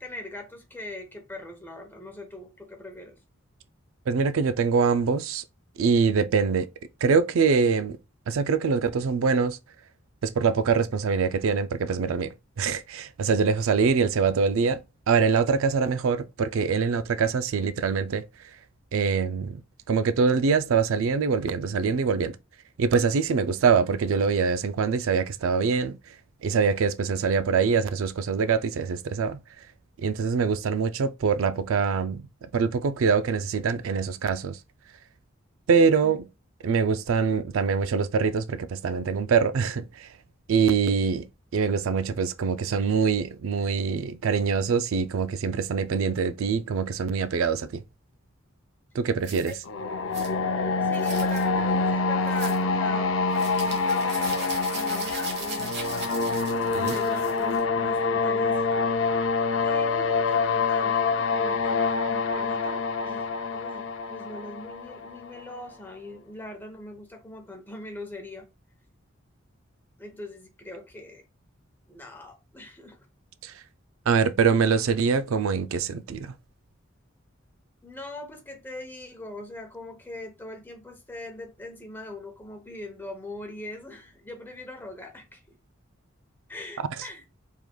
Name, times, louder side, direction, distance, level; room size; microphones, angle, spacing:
voice 1, 0.0-3.2 35.9-36.2 49.5-49.6 50.7-56.1 56.7-58.9 59.6-68.5 70.0-71.2 71.9-73.0 77.8-85.4 86.5-87.2, left 1 dB, 10° left, 0.9 m, -41 dB
voice 2, 4.1-5.4 5.8-6.7 7.0-8.0 8.3-9.6 10.2-12.3 12.6-14.8 15.1-18.2 18.9-19.6 19.9-22.4 22.8-26.0 26.4-29.4 30.0-34.6 35.7-36.2 36.6-40.1 40.5-41.3 41.5-47.8 48.9-49.5 56.7-57.0 73.4-73.5 74.1-76.3, right 5 dB, 80° right, 0.4 m, -24 dB
sound 1, 49.2-49.6 50.1-50.3 50.9-51.5 52.3-52.6 53.3-57.6, right 4 dB, 55° right, 1.4 m, -39 dB
Deep horn, 49.7-65.5, left 4 dB, 65° left, 0.5 m, -26 dB
4.7 x 3.6 x 2.3 m
head